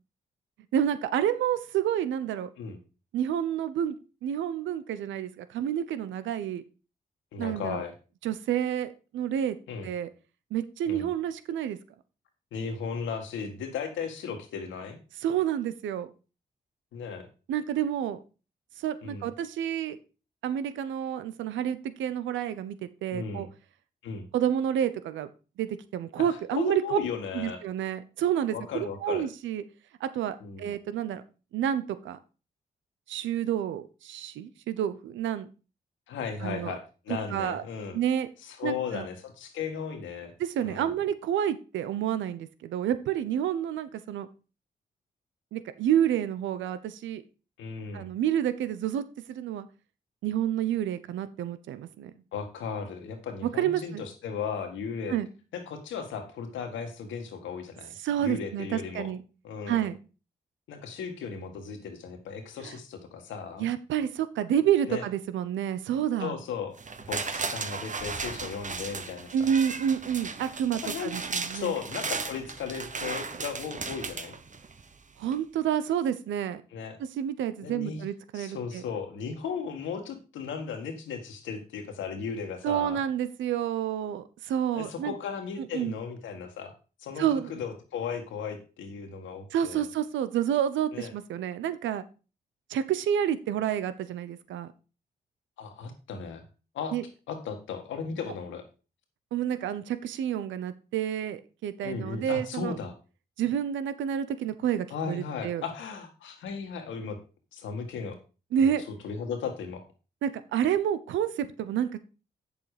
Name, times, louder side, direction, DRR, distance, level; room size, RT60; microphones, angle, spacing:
voice 1, 0.7-2.5 3.1-3.9 4.2-6.6 7.4-7.8 8.2-9.6 9.8-10.1 10.5-11.8 15.2-16.1 17.5-18.2 18.8-20.0 20.4-23.5 24.3-25.3 25.6-27.0 27.3-29.6 30.0-31.2 31.5-32.2 33.1-35.5 36.4-36.8 37.1-37.6 37.9-38.3 38.6-39.1 40.4-44.3 45.5-47.2 47.9-49.0 49.3-49.7 50.2-52.1 53.4-54.0 55.1-55.3 58.0-59.2 59.7-60.0 62.6-62.8 63.6-66.4 69.3-71.8 75.2-76.6 77.2-78.8 82.6-85.1 85.6-86.0 87.2-87.5 89.5-92.0 92.7-94.7 96.9-97.0 99.3-102.8 103.4-105.6 108.5-108.8 110.2-112.0, right 10 dB, 80° right, 13 dB, 0.8 m, -29 dB
voice 2, 7.3-7.9 9.7-9.9 10.9-11.1 12.5-15.0 16.9-17.3 19.0-19.3 23.1-23.5 24.0-24.3 26.5-27.6 28.5-29.3 30.4-30.7 36.1-38.0 38.4-40.3 40.6-40.9 47.6-48.1 52.3-55.2 55.5-59.1 59.4-59.9 60.7-63.7 64.9-65.0 66.2-66.7 67.1-69.3 70.8-71.1 71.5-74.4 76.7-77.0 77.6-78.0 78.3-83.0 84.7-86.7 87.0-89.8 90.9-91.1 95.6-96.4 96.7-97.0 97.3-98.6 101.8-102.9 104.9-107.2 107.5-108.2 108.6-108.7 109.0-109.8, left 6 dB, 80° left, 5 dB, 1.8 m, -36 dB
sound 1, 66.8-74.9 75.3-75.4, right 4 dB, 40° right, 1.1 m, -36 dB
8.4 x 7.1 x 5.0 m, 0.34 s
supercardioid pair, 45°, 19 cm